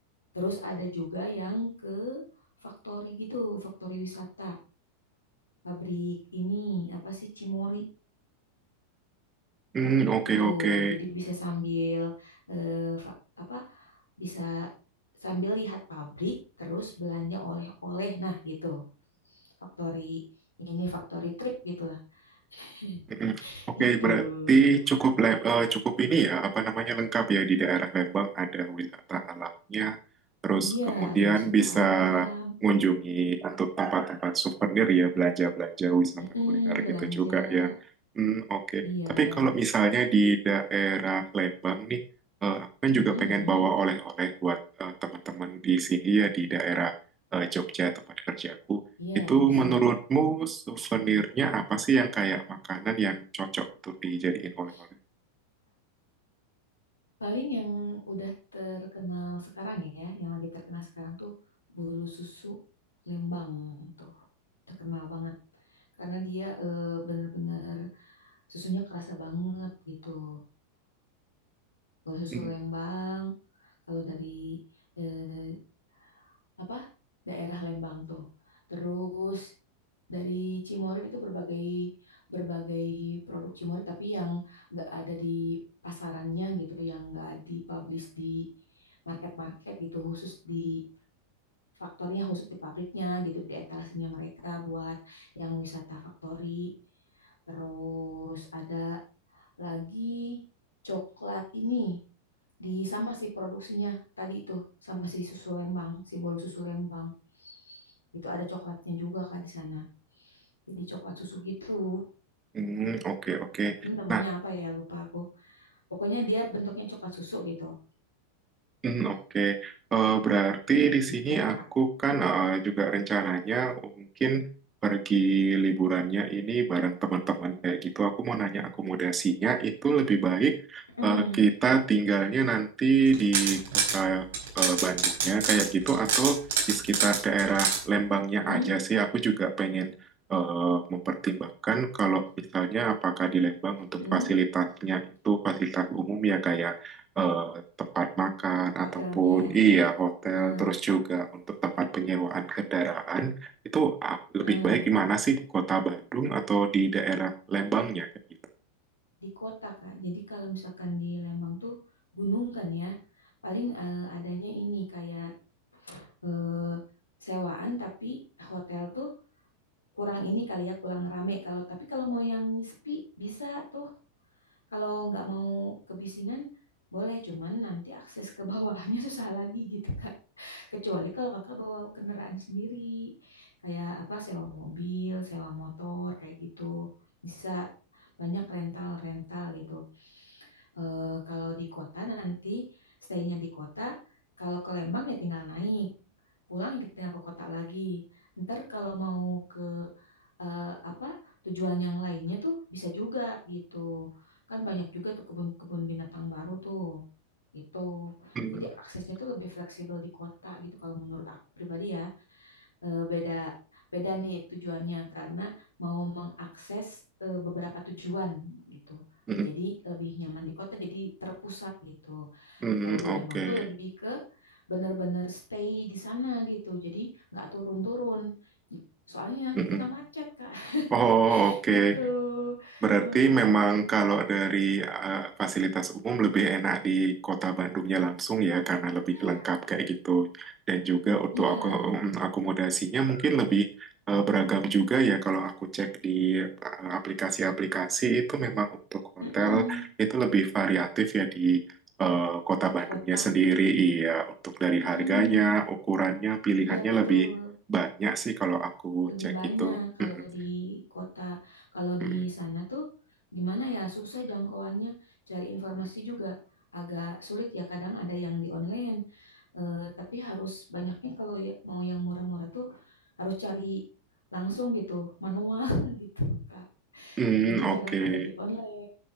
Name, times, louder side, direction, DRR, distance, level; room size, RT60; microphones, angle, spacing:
voice 1, 0.3-2.2 2.6-4.5 5.6-7.8 10.4-13.1 13.5-13.9 14.2-14.7 15.2-18.8 19.8-20.2 20.7-22.0 22.3-23.1 23.4-24.5 30.6-31.4 31.7-32.5 36.3-37.7 38.8-39.5 42.9-43.7 49.0-49.9 57.2-61.3 61.7-62.5 63.1-64.1 64.8-65.3 66.0-67.9 68.2-70.4 72.0-73.3 73.9-74.6 75.0-75.6 76.7-76.9 77.3-78.2 78.7-79.5 80.1-85.6 85.8-88.4 89.1-90.8 91.8-96.7 97.5-99.0 99.6-100.4 100.8-102.0 102.6-107.1 107.4-107.8 108.2-109.8 110.7-112.0 113.8-115.3 115.5-115.7 116.0-117.7 121.5-121.6 131.0-131.4 138.4-138.7 143.9-144.3 149.0-149.5 150.3-150.7 154.4-154.8 159.2-161.7 162.1-162.9 163.4-165.3 165.8-166.8 167.2-169.1 169.9-173.9 174.7-176.4 176.9-180.1 180.4-186.9 187.2-187.7 188.2-192.6 193.1-193.9 194.4-195.9 196.5-198.0 198.4-199.9 200.4-201.2 201.4-204.1 204.5-207.0 207.5-211.2 211.6-212.1 212.4-215.5 215.8-219.0 219.4-228.3 228.7-228.8 229.1-230.9 231.3-233.9 239.1-239.5 241.3-242.0 243.0-243.2 249.2-249.8 252.9-253.3 254.9-255.5 256.6-257.5 259.0-262.8 263.3-264.9 265.3-266.3 266.7-272.8 273.2-273.8 274.3-276.6 276.9-277.2 277.4-278.9, equal, 75° left, 2 dB, 4.8 m, -34 dB
voice 2, 9.7-11.0 23.2-23.3 23.8-30.0 30.4-32.3 32.6-36.1 36.5-36.7 37.2-37.7 38.2-38.8 39.2-42.0 42.4-46.9 47.3-47.9 48.3-48.8 49.3-54.7 72.3-72.5 112.5-113.7 114.1-114.2 118.8-124.4 124.8-133.6 133.9-134.3 134.5-136.4 136.7-139.9 140.3-158.1 208.4-208.7 219.3-219.5 222.6-223.7 229.5-229.9 230.9-232.0 232.8-249.0 249.3-251.6 252.0-257.3 257.7-259.3 259.6-260.1 262.0-262.2 277.2-278.3, right 5 dB, 20° right, 6 dB, 2.3 m, -26 dB
sound 1, 133.1-134.0 134.3-137.8, right 6 dB, 60° right, 4.7 m, -26 dB
13.5 x 8.5 x 4.5 m, 0.35 s
figure-of-eight pair, 90°, 0 cm